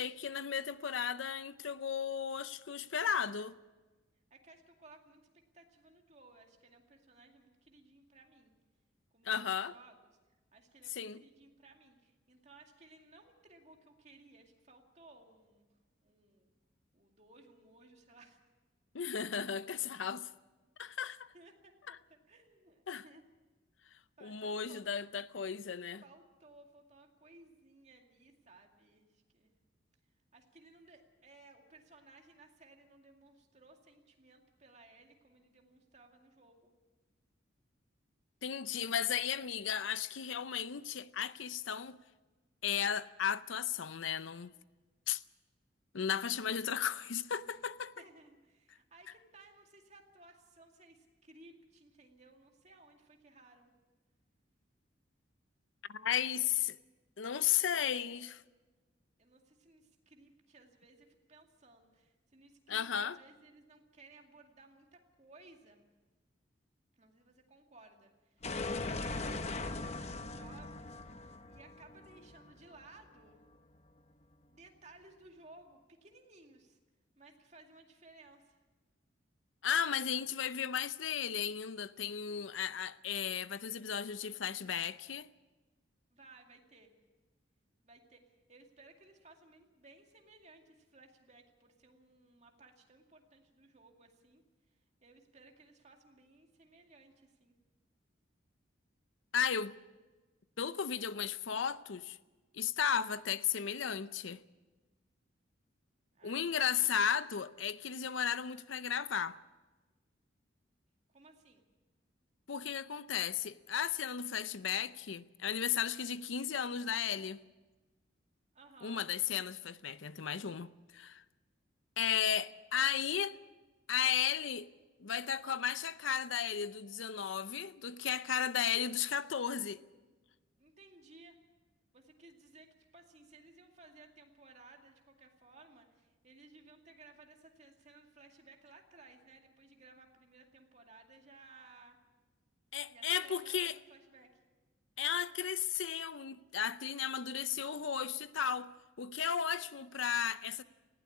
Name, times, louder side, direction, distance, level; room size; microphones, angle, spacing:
voice 1, 0.0-3.5 9.2-9.7 10.9-11.2 18.9-20.3 20.8-21.3 21.9-22.0 22.9-23.0 24.2-26.0 38.4-42.0 42.6-44.5 45.1-45.2 45.9-47.9 55.9-56.8 57.2-58.4 62.7-63.2 79.6-85.3 99.3-99.8 100.6-102.2 102.5-104.4 106.2-109.4 112.5-117.4 118.8-121.2 122.0-123.4 123.9-124.7 125.0-129.8 142.7-143.8 145.0-148.7 149.0-150.6, left 8 dB, 85° left, 0.6 m, -34 dB
voice 2, 4.3-5.2 5.5-8.5 9.1-9.9 10.5-15.7 16.0-16.5 16.9-18.4 21.3-23.2 24.2-24.8 26.0-29.5 30.3-36.7 47.4-47.6 48.0-53.7 56.1-56.3 59.2-65.9 67.0-73.4 74.5-76.8 77.2-78.6 86.1-86.9 87.8-94.4 95.0-97.6 106.1-106.8 111.1-111.6 118.5-119.0 130.6-131.4 131.9-142.0 142.9-144.4, right 3 dB, 35° right, 2.2 m, -59 dB
sound 1, 68.4-73.2, left 3 dB, 35° left, 0.8 m, -40 dB
19.5 x 16.0 x 8.6 m
head